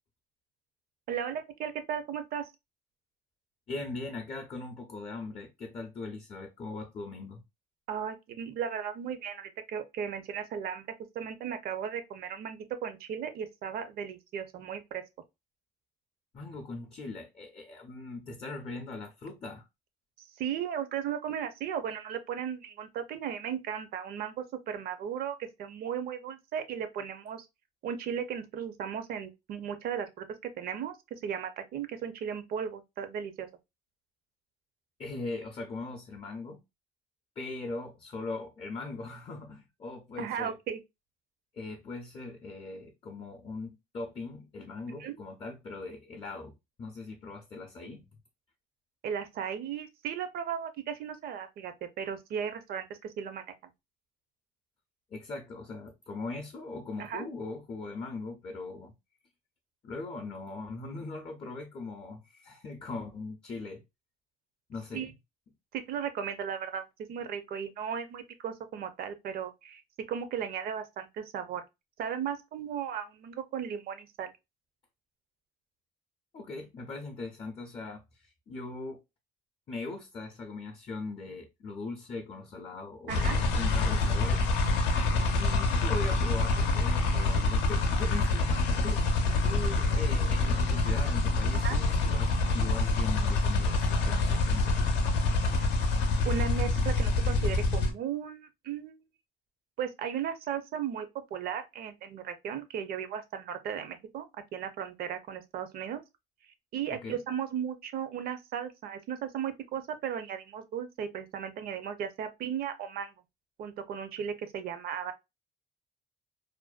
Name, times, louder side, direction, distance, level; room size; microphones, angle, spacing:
voice 1, 1.1-2.5 7.9-10.9 11.1-15.0 20.2-27.5 27.8-33.5 40.2-40.8 44.9-45.2 49.0-53.4 57.0-57.3 64.9-65.1 65.7-69.8 70.1-71.6 72.0-74.3 83.1-83.4 91.6-91.8 96.2-99.0 99.8-104.3 104.5-106.0 106.7-113.1 113.6-115.1, right 8 dB, 65° right, 0.5 m, -36 dB
voice 2, 3.7-7.4 16.3-19.6 35.0-36.6 37.4-40.6 41.5-48.0 55.1-58.9 59.8-63.8 64.7-65.1 76.3-79.0 79.7-85.0 85.3-89.0 89.4-95.0 106.9-107.2, left 3 dB, 35° left, 0.5 m, -40 dB
sound 1, 83.1-97.9, left 3 dB, 85° left, 0.6 m, -26 dB
2.5 x 2.1 x 2.3 m
cardioid pair, 110°, 17 cm